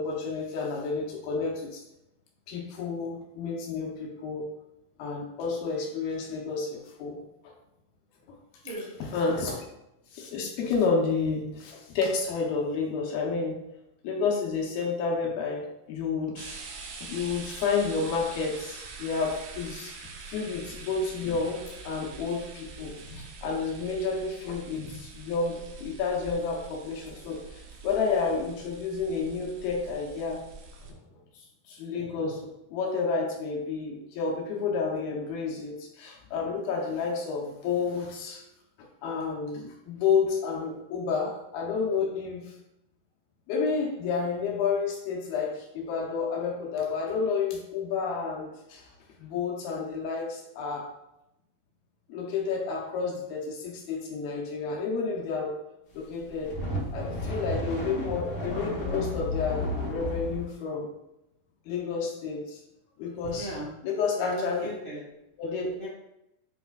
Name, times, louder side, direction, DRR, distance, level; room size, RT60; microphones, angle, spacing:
voice 1, 0.0-1.8 2.5-4.5 5.0-7.2 9.1-9.6 10.1-13.6 14.0-16.6 17.0-30.4 30.8-31.0 31.3-38.4 39.0-42.6 43.5-48.9 49.2-50.9 52.1-55.6 55.9-56.6 56.9-60.9 61.7-62.6 63.0-63.5 63.8-64.7 65.4-65.7, left 5 dB, 75° left, -1 dB, 2.6 m, -30 dB
voice 2, 8.6-8.9 63.2-63.7 64.2-65.0 65.8-65.9, right 1 dB, 90° right, -6 dB, 1.1 m, -37 dB
sound 1, 16.4-30.9, right 4 dB, 70° right, 2.2 m, -45 dB
sound 2, 56.2-60.4, left 1 dB, 50° left, 1.5 m, -32 dB
8.2 x 5.9 x 2.4 m, 0.88 s
omnidirectional pair, 4.7 m